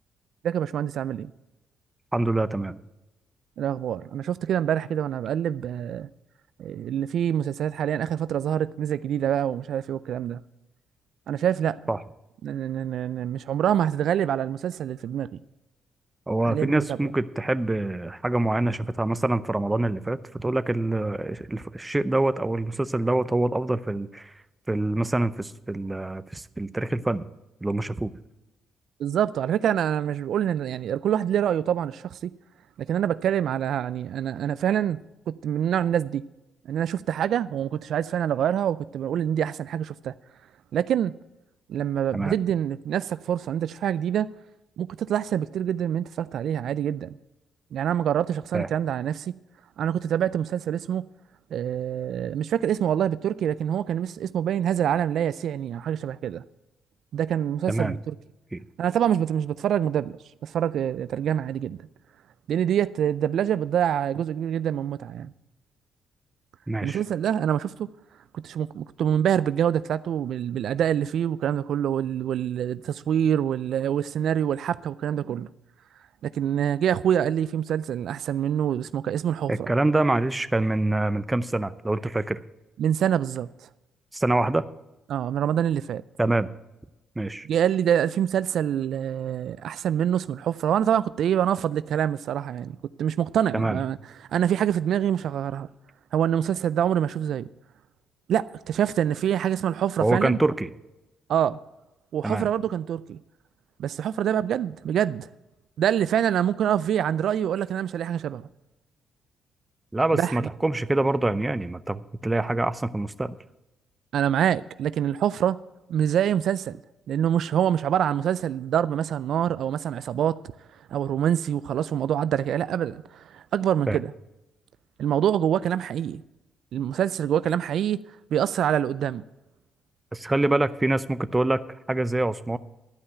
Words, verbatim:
ازيك يا باشمهندس عامل ايه؟ الحمد لله تمام. إيه الاخبار؟ انا شفت كده امبارح كده وانا بقلب آه، اللي فيه مسلسلات حاليا اخر فتره ظهرت ميزه جديده بقى ومش عارف ايه والكلام ده. انا شايف لا. صح. ن- ن- ن- ن- مش عمرها ما هتتغلب على المسلسل اللي في دماغي هو حاليا في ناس بتابعه. ممكن تحب حاجة معينة شافتها مثلا في رمضان اللي فات، فتقول لك ال- الف- الشيء دوت أو المسلسل دوت هو الأفضل في ال... في ال... مثلا في الس- في, ال... في, الس- في التاريخ الفني اللي هم شافوه. بالظبط، على فكره انا انا مش بقول ان يعني كل واحد ليه رايه طبعا الشخصي، لكن انا بتكلم على يعني انا انا فعلا كنت من نوع الناس دي، ان انا شفت حاجه وما كنتش عايز فعلا اغيرها وكنت بقول ان دي احسن حاجه شفتها. لكن لما تمام. بتدي لنفسك فرصه ان انت تشوف حاجه جديده ممكن تطلع احسن بكتير جدا من انت اتفرجت عليها عادي جدا. يعني انا ما جربتش شخصيا فاهم. الكلام ده على نفسي. انا كنت تابعت مسلسل اسمه آه، مش فاكر اسمه والله بالتركي، لكن هو كان اس- اسمه باين هذا العالم لا يسعني او حاجه شبه كده. ده كان مسلسل تمام. بالتركي. أكيد. انا طبعا مش بت- مش بتفرج مدبلج، بتفرج آه، ترجمه عادي جدا، لان ديت الدبلجه بتضيع جزء كبير جدا من المتعه يعني. ماشي. المسلسل ده انا ما شفته كنتش مك- كنت منبهر بالجوده بتاعته، بال- بالاداء اللي فيه والكلام ده كله، وال- والتصوير وال- والسيناريو والحبكه والكلام ده كله. لكن جه اخويا قال لي في مسلسل احسن منه اسمه اسمه الحفره. الكلام ده معلش كان من من كام سنة لو أنت فاكر؟ من سنه بالظبط. سنة واحدة. اه، من رمضان اللي فات. تمام. ماشي. جه قال لي ده في مسلسل آه، احسن منه اسمه الحفره، وانا طبعا كنت ايه بنفض للكلام الصراحه، يعني كنت مش مقتنع. تمام. آه، انا في حاجه في دماغي مش هغيرها، هو ان المسلسل ده عمري ما اشوف زيه. لا، اكتشفت ان في حاجه اسمها الحفره وهو كان فعلا. تركي. اه، وحفره تمام. برضه كان تركي. بس حفره ده بقى بجد بجد، ده اللي فعلا انا ممكن اقف فيه عند رايي واقول لك ان انا مش هلاقي حاجه شبهه. لا ده بس ما حاجه. تحكمش كده برضه، يعني يعني ما انت ممكن تلاقي حاجة أحسن في المستقبل. انا معاك، لكن الحفره مش زي مسلسل، لانه مش هو مش عباره عن مسلسل ضرب مثلا نار او مثلا عصابات او رومانسي وخلاص والموضوع عدى على كده، لا ابدا، اكبر من فاهم. كده. الموضوع جواه كلام حقيقي. المسلسل جواه كلام حقيقي بيأثر على اللي قدامه. بس خلي بالك في ناس ممكن تقول لك حاجة زي عثمان.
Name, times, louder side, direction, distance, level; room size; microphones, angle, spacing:
voice 1, 0.4-1.3 3.6-6.1 6.6-10.4 11.3-11.9 12.4-15.3 16.4-16.8 29.0-32.3 32.8-35.0 35.3-36.2 36.7-40.1 40.7-41.2 41.7-44.3 44.8-47.2 47.7-49.3 49.8-51.0 51.5-56.4 57.1-58.1 58.8-60.2 60.4-61.8 62.5-65.3 66.8-67.9 68.3-75.5 76.2-79.7 82.8-83.5 85.1-86.0 87.5-94.0 94.3-95.7 96.1-97.5 98.3-100.4 101.3-101.6 102.1-103.2 103.8-105.3 105.8-108.5 110.1-110.5 114.1-115.6 115.9-116.8 117.1-120.4 120.9-124.1 125.0-126.2 126.7-128.0 128.3-129.2, right 9 dB, 70° right, 0.3 m, -25 dB
voice 2, 2.1-2.8 11.9-12.0 16.3-24.3 24.7-27.3 27.6-28.1 42.1-42.4 48.5-48.7 57.7-58.0 58.5-58.6 66.7-67.0 79.5-82.4 84.1-84.6 86.2-86.5 87.2-87.5 93.5-93.8 100.0-100.7 102.2-102.5 109.9-113.4 123.9-124.0 130.1-132.6, right 2 dB, 15° right, 0.6 m, -25 dB
12.0 x 5.6 x 8.9 m
cardioid pair, 90°, 0 cm